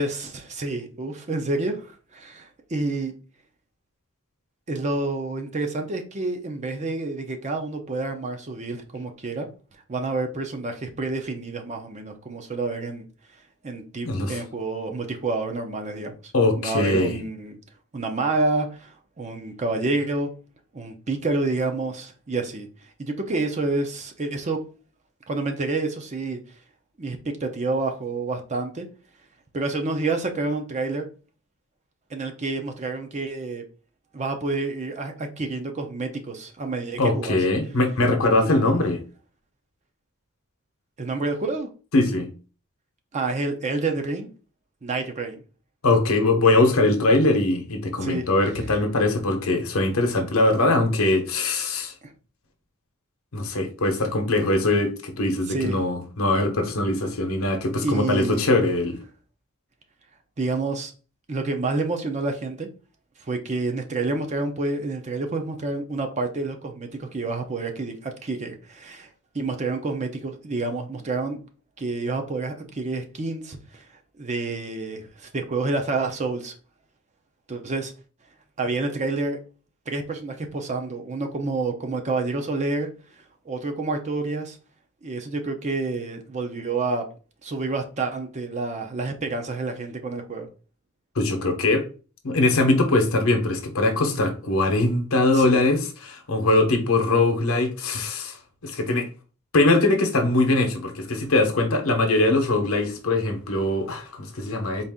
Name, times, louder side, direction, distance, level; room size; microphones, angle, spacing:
voice 1, 0.0-3.1 4.7-9.5 9.9-13.1 13.6-16.2 16.6-17.6 17.9-20.3 20.7-22.7 23.0-24.6 25.3-26.4 27.0-28.9 29.5-31.1 32.1-33.6 34.1-37.4 38.4-38.8 41.0-41.7 43.1-44.3 44.8-45.4 48.0-48.3 52.0-52.1 55.5-55.8 57.8-58.5 60.4-60.9 61.3-62.7 63.3-69.1 69.3-71.4 71.8-73.8 74.2-76.5 77.5-77.9 78.6-79.4 79.9-82.9 83.5-84.6 85.0-87.1 87.4-90.5 95.3-95.6, right 3 dB, 35° right, 0.6 m, -28 dB
voice 2, 14.0-14.4 16.3-17.2 37.0-39.0 41.9-42.3 45.8-51.9 53.3-59.0 91.2-91.8 92.2-98.4 98.6-99.1 99.5-104.8, left 2 dB, 70° left, 0.9 m, -21 dB
4.1 x 2.5 x 3.6 m
head